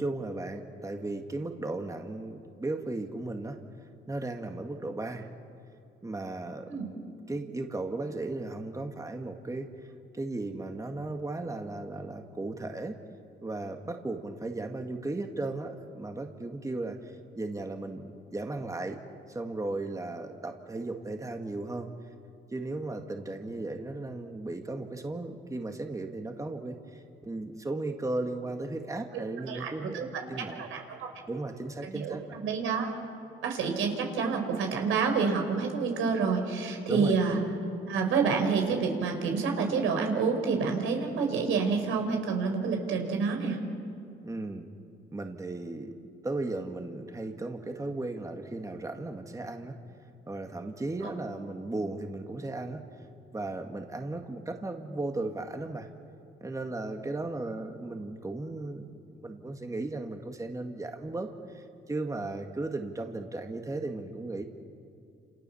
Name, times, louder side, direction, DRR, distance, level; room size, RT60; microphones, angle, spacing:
voice 1, 0.0-3.6 4.1-5.3 6.0-13.0 13.4-19.0 19.3-21.9 22.5-30.6 31.3-32.4 36.9-37.1 44.2-44.7 45.1-45.9 46.2-49.8 50.3-52.9 53.3-55.9 56.4-58.9 59.2-64.4, right 2 dB, 15° right, 5 dB, 2.0 m, -36 dB
voice 2, 29.5-30.2 30.6-31.1 31.8-32.9 33.4-37.4 37.9-43.6 51.0-51.1, right 5 dB, 85° right, 3 dB, 4.8 m, -28 dB
29.0 x 28.5 x 7.2 m, 2.5 s
cardioid pair, 90°, 20 cm